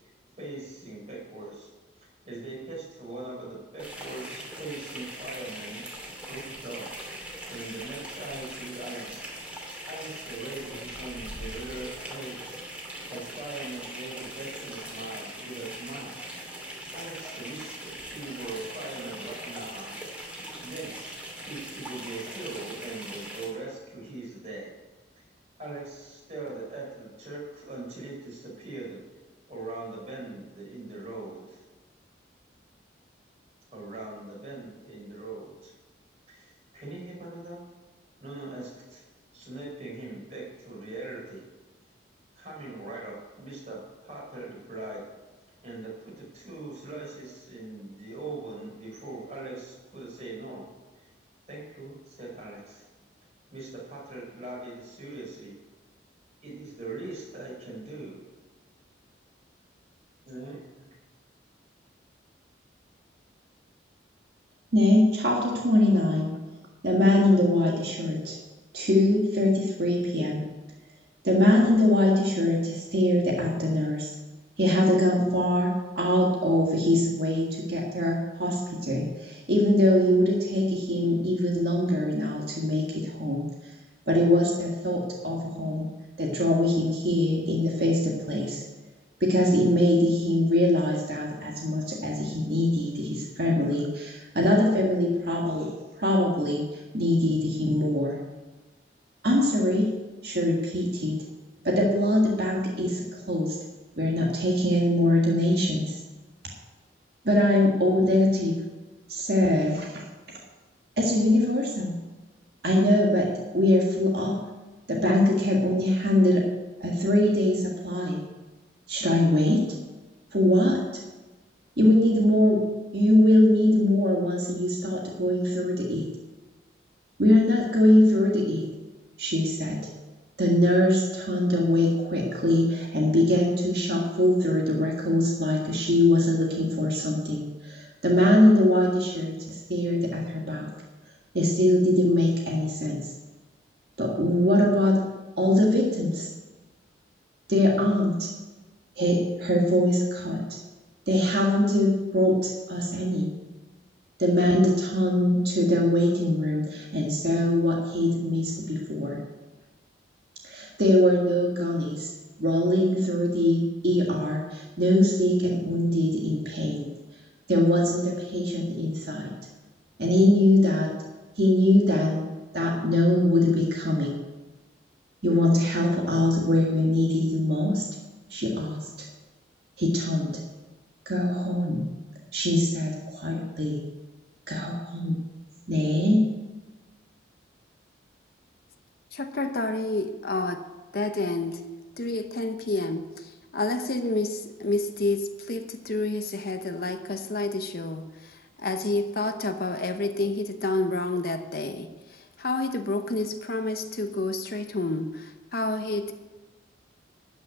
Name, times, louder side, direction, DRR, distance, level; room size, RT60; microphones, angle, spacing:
voice 1, 0.4-1.7 2.2-6.9 7.5-9.5 9.9-12.5 12.8-16.2 16.9-20.3 20.6-20.9 21.4-24.7 25.6-29.0 29.5-31.6 33.7-35.7 36.3-37.6 38.2-39.0 39.3-41.4 42.3-45.1 45.6-50.7 51.5-52.8 53.5-55.5 56.4-58.2 60.2-60.9, right 2 dB, 35° right, -3 dB, 5.1 m, -41 dB
mountain fountain, 3.8-23.5, right 1 dB, 5° right, 2.5 m, -40 dB
voice 2, 64.7-66.3 66.8-68.4 68.7-70.4 71.2-74.1 74.6-83.5 84.1-85.9 86.2-88.6 89.2-95.7 96.0-96.6 96.9-98.2 99.2-99.9 100.2-101.2 101.6-103.6 104.0-106.0 107.2-108.6 109.1-110.0 111.0-112.0 112.6-113.3 113.5-114.4 114.9-116.4 116.8-118.2 118.9-119.6 120.3-120.8 121.8-122.6 122.9-126.1 127.2-128.6 129.2-129.8 130.4-140.7 141.3-143.1 144.0-145.0 145.4-146.3 147.5-148.3 149.0-150.4 151.1-153.3 154.2-159.2 160.4-162.1 162.4-166.9 167.5-169.3 170.0-170.9 171.4-172.2 172.5-174.2 175.2-177.8 178.3-178.8 179.8-180.4 181.1-181.8 182.3-183.8 184.5-185.2 185.7-186.2, left 1 dB, 60° right, -2 dB, 1.7 m, -23 dB
voice 3, 189.1-190.6 190.9-191.6 192.0-201.9 202.4-206.1, left 2 dB, 55° left, 8 dB, 0.8 m, -29 dB
13.0 x 5.7 x 9.2 m, 1.2 s
head